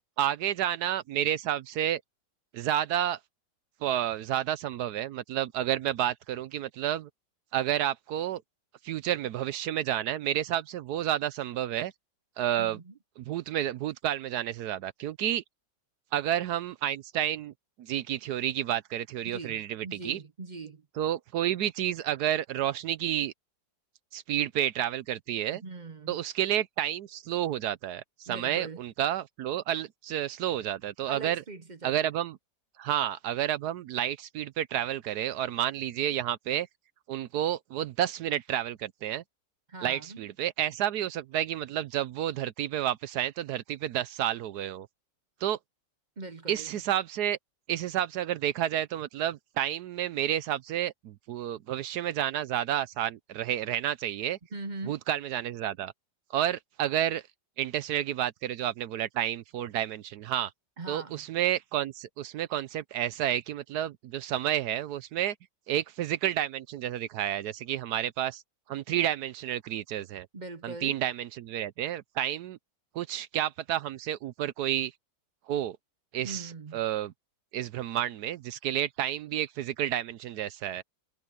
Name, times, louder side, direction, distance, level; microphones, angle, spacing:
voice 1, 0.2-2.0 2.5-3.2 3.8-7.1 7.5-8.4 8.8-11.9 12.4-12.8 13.2-15.4 16.1-17.5 17.8-20.2 21.0-23.3 24.1-25.6 26.1-31.4 31.8-32.4 32.8-36.7 37.1-39.2 39.8-44.9 45.4-45.6 46.5-47.4 47.7-54.4 54.9-55.9 56.3-57.2 57.6-60.5 60.9-65.3 65.7-68.4 68.7-70.3 70.6-72.6 72.9-74.9 75.5-75.8 76.1-77.1 77.5-80.8, right 11 dB, 70° right, 1.1 m, -30 dB
voice 2, 12.6-13.0 19.2-20.9 25.5-26.2 28.3-28.8 31.1-32.0 39.7-40.2 46.2-46.8 54.5-55.0 60.8-61.2 70.3-71.0 76.2-76.8, right 3 dB, 45° right, 0.6 m, -41 dB
omnidirectional pair, 2.0 m